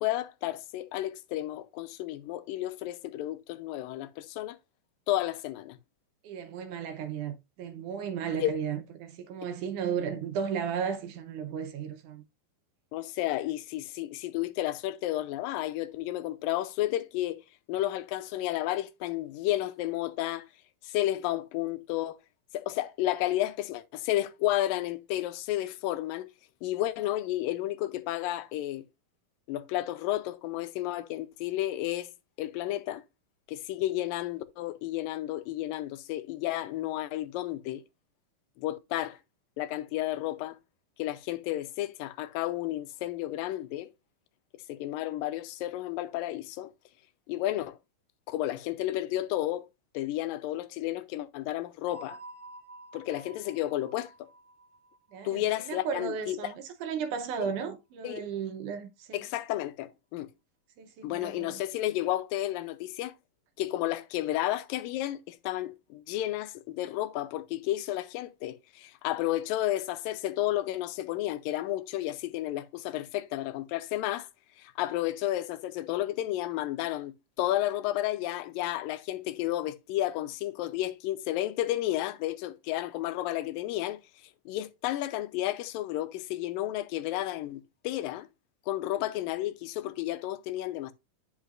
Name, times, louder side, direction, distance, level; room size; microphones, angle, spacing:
voice 1, 0.0-4.6 5.1-5.8 8.4-8.6 12.9-17.4 17.7-20.5 20.8-22.2 22.5-26.3 26.6-28.9 29.5-32.1 32.4-33.0 33.5-37.8 38.6-39.2 39.6-40.6 41.0-43.9 44.7-46.7 47.3-47.8 48.3-49.7 49.9-52.2 52.9-54.1 55.2-56.4 57.4-57.5 58.0-58.2 59.1-60.3 61.0-63.1 63.6-74.3 74.6-84.0 84.5-88.3 88.7-90.9, left 14 dB, 90° left, 2.4 m, -32 dB
voice 2, 6.2-12.2 55.1-59.2 60.8-61.6, right 7 dB, 70° right, 2.2 m, -35 dB
sound 1, 51.9-56.5, right 2 dB, 15° right, 1.3 m, -51 dB
9.8 x 5.6 x 2.4 m
omnidirectional pair, 4.0 m